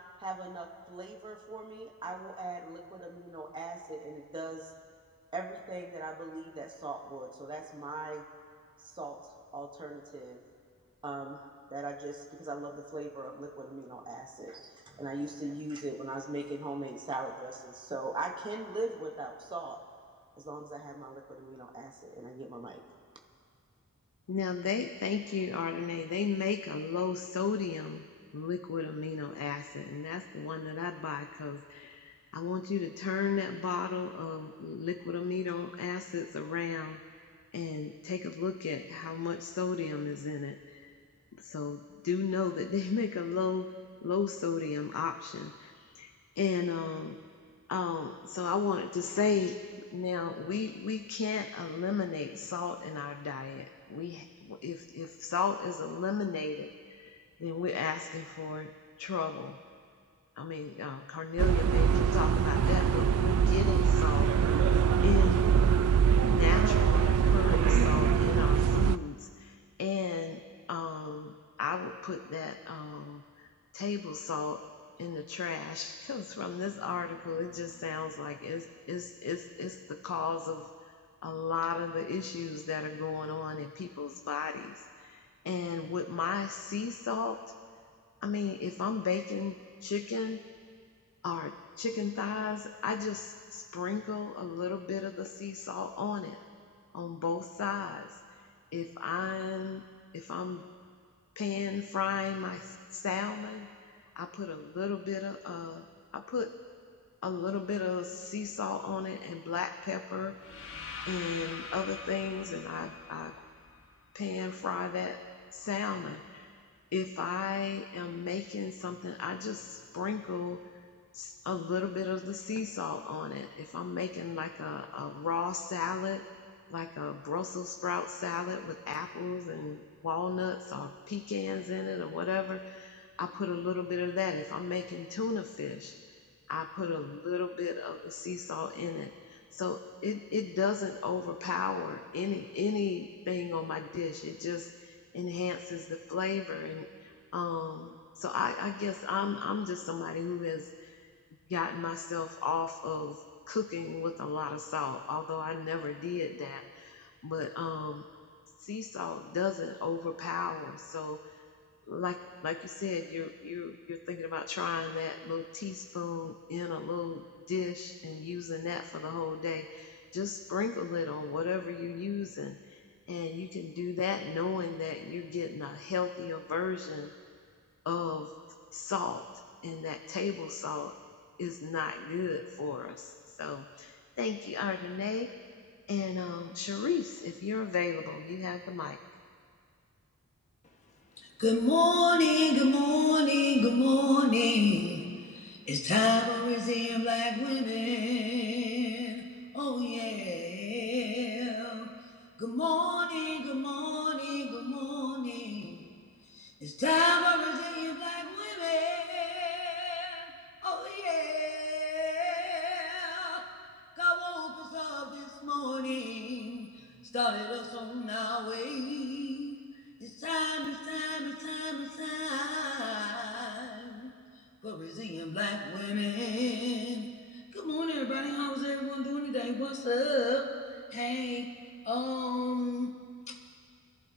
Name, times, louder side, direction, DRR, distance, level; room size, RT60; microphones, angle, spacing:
voice 1, 0.2-4.7 5.3-8.2 8.9-9.2 9.5-10.4 11.0-19.8 20.4-22.8, right 2 dB, 20° right, 2 dB, 0.9 m, -40 dB
voice 2, 24.3-28.1 28.3-37.2 37.5-40.9 41.4-43.7 44.0-47.2 47.7-58.7 59.0-59.6 60.4-64.8 65.0-65.5 66.2-70.4 70.7-73.5 73.7-74.6 75.0-80.9 81.2-87.4 88.2-90.4 91.2-96.4 96.9-99.8 100.1-100.7 101.4-105.9 106.1-106.5 107.2-110.4 111.0-113.3 114.1-115.2 115.5-116.5 116.9-120.9 121.1-126.3 126.7-135.9 136.5-151.1 151.5-158.0 158.6-161.4 161.9-177.1 177.9-178.3 178.7-179.2 179.6-180.9 181.4-185.3 185.9-189.0, left 6 dB, 85° left, 6 dB, 0.5 m, -35 dB
sound 1, 61.4-69.0, right 7 dB, 85° right, 0.3 m, -24 dB
sound 2, 110.3-114.4, left 5 dB, 60° left, 1.0 m, -44 dB
voice 3, 191.2-199.3 199.5-201.9 202.4-205.8 206.3-210.3 210.6-213.5 214.0-216.9 217.1-219.6 220.0-224.2 224.6-230.5 230.9-231.5 231.8-232.9 233.3-233.4, left 2 dB, 35° left, 2 dB, 1.1 m, -31 dB
23.5 x 14.5 x 2.6 m, 2.1 s
head